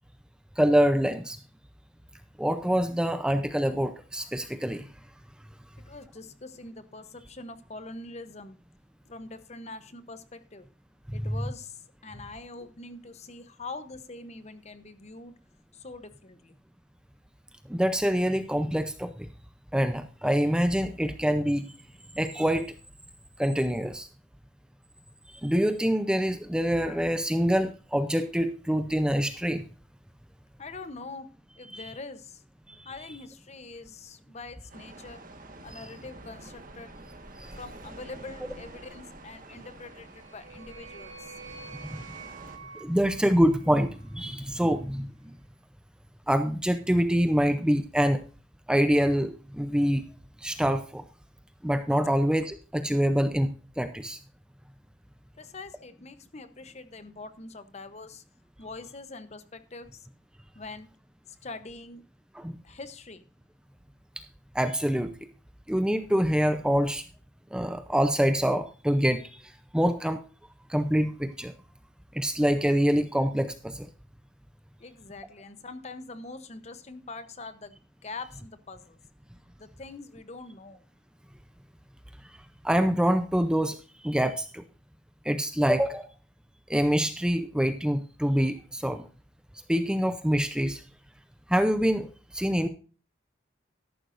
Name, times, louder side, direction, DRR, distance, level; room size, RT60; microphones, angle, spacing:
voice 1, 0.6-1.4 2.4-4.9 11.1-11.4 17.7-19.3 19.7-21.7 22.2-22.7 23.4-24.1 25.3-29.6 31.7-31.8 32.7-32.9 35.7-35.9 37.4-37.5 41.8-42.0 42.7-45.1 46.3-48.2 48.7-50.0 50.4-51.1 51.6-54.2 62.3-62.6 64.5-65.2 65.7-67.0 67.5-70.2 70.7-71.5 72.1-73.9 82.6-83.8 84.0-84.6 85.2-86.1 86.7-89.1 89.7-90.8 91.5-92.7, equal, 5° right, 9 dB, 0.5 m, -25 dB
voice 2, 5.9-8.6 9.1-10.7 11.1-15.3 15.7-16.6 30.6-31.3 31.6-32.4 32.8-35.2 35.6-36.9 37.5-41.3 55.4-58.2 58.6-60.1 60.5-60.9 61.4-62.0 62.6-63.2 74.8-79.0 79.6-80.8, left 3 dB, 35° left, 11 dB, 0.8 m, -43 dB
sound 1, 34.7-42.6, right 2 dB, 45° right, 1.5 m, -47 dB
sound 2, 39.9-44.2, right 4 dB, 70° right, 3.0 m, -48 dB
13.0 x 11.5 x 2.6 m, 0.36 s
head